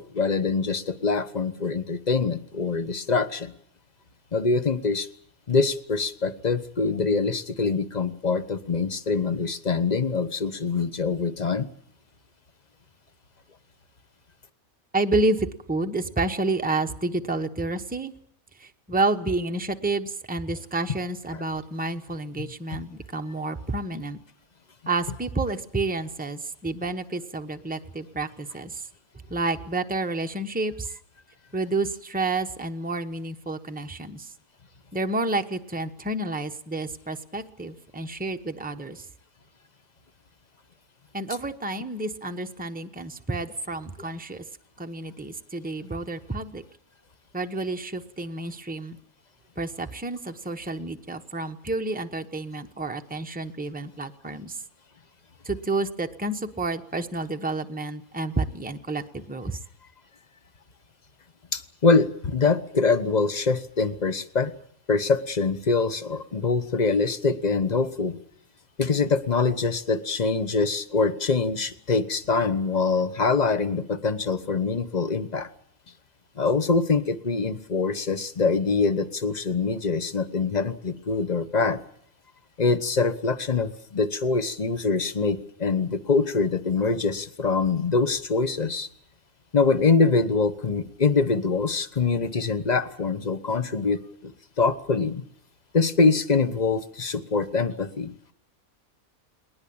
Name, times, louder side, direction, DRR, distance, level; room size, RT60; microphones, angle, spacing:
voice 1, 0.0-3.5 4.3-5.1 5.5-11.7 21.3-21.4 22.4-22.8 61.5-64.5 64.9-68.2 68.8-75.5 76.4-81.8 82.6-88.9 89.5-94.3 94.6-95.2 95.7-98.3, left 4 dB, 30° left, 12 dB, 1.1 m, -24 dB
voice 2, 14.9-18.1 18.6-24.2 24.9-28.8 29.3-30.9 31.5-34.3 34.9-39.0 41.1-44.4 44.8-46.6 47.3-49.0 49.6-54.6 55.4-59.6, right 2 dB, 5° right, 6 dB, 0.9 m, -29 dB
20.5 x 19.5 x 8.7 m, 0.69 s
omnidirectional pair, 1.5 m